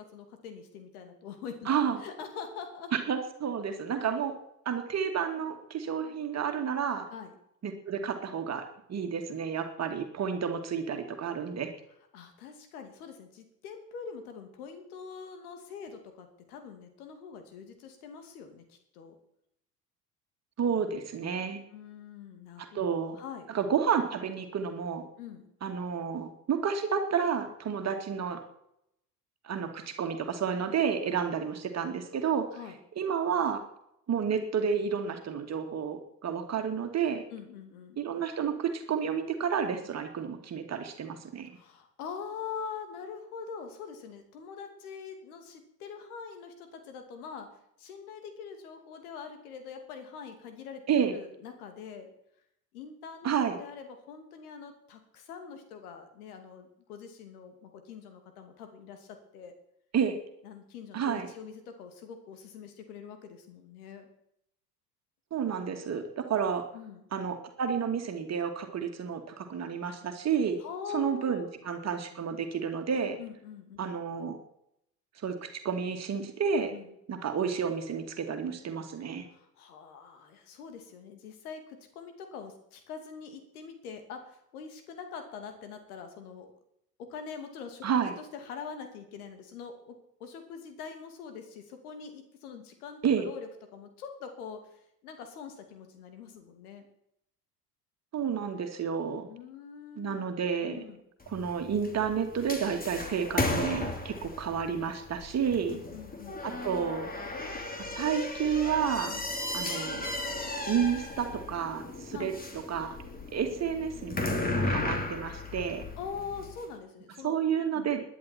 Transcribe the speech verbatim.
活の糧にしてみたいなと思います。ああ、そうです。なんかもう、あの、定番の化粧品があるなら、はい。ネットで買った方がいいですね、やっぱりポイントもついたりとかあるんで。あ、確かにそうですね。実店舗よりも多分ポイントの制度とかって多分ネットの方が充実してますよね、きっと。そうですね。うーん、なあるほど。と、はい。なんかご飯食べに行くのも、うん。あの、昔だったら友達の、あの、口コミとかそういうので選んだりもしてたんですけど、はい。今はもうネットでいろんな人の情報が分かるので、うんうんうん。いろんな人の口コミを見てからレストラン行くのも決めたりしてますね。ああ、なるほど。そうですよね。友達の知ってる範囲の人たちだと、まあ、信頼できる情報ではあるけれど、やっぱり範囲限られてええ、くる中で、インターネッはい。トであれば本当にあの、たくさんの人がね、あの、ご自身の、ま、ご近所の方も多分いらっしゃって、ええ、あの、近所の美はい。味しいお店とかをすごくお勧めしてくれるわけですもんね。そうなんです。だから、うん。あの、当たりの店に出会う確率も高くなりましたはし、その分時あ。間短縮もできるので、うんうんうあん。の、そういう口コミ信じて、うん。なんか美味しいお店見つけたりもしてますね。はあ、いや、そうですよね。実際口コミとかを聞かずに行ってみて、あ、美味しくなかったなってなったら、その、お金もちろん食はい。事として払わなきゃいけないので、そのおお食事代もそうですし、そこに行ってその時間とか労ええ、力とかもちょっとこう、なんか損した気持ちになりますもんね。そうなんですうよ。なのーん。うで、ん。このインターネットでだいたい生活も結構変わりましたし、うんうん。あと、ま、最近は、あの、インスタとかスレッズとか、エスエヌエス にも結構ハマってまして、ああ、そうなんですね。そのそういうので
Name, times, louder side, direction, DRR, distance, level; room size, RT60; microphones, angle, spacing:
voice 1, 0.0-1.7 2.0-2.9 4.0-4.1 7.1-7.3 12.1-19.2 21.7-23.5 25.2-25.5 31.1-31.2 32.5-32.8 37.3-38.0 41.5-47.5 47.8-50.8 51.1-52.1 52.7-59.5 60.4-64.1 66.7-67.0 70.6-71.5 73.2-73.8 76.7-76.9 79.3-86.5 87.0-96.9 99.3-100.2 100.6-101.0 104.2-104.4 105.7-106.7 109.0-109.3 112.1-112.4 116.0-117.4 117.7-117.9, left 6 dB, 65° left, 7 dB, 2.7 m, -44 dB
voice 2, 1.7-2.0 2.9-4.3 4.7-7.1 7.6-11.7 20.6-21.6 22.6-23.2 23.5-25.0 25.6-28.4 29.4-32.5 33.0-33.6 34.1-37.2 38.0-41.5 50.9-51.1 53.2-53.6 59.9-60.2 60.9-61.3 65.3-66.6 67.1-70.6 70.9-73.2 73.8-74.4 75.2-76.7 77.1-79.3 87.8-88.1 93.0-93.3 98.1-99.3 100.0-100.8 101.3-105.8 106.4-107.1 107.9-109.1 109.5-110.1 110.7-112.3 112.7-113.0 113.3-115.8 117.2-118.0, right 7 dB, 35° right, 5 dB, 2.5 m, -30 dB
Old Creaky Door, 101.2-116.6, left 2 dB, 20° left, 2.9 m, -35 dB
21.0 x 10.5 x 4.6 m, 0.76 s
figure-of-eight pair, 65°, 47 cm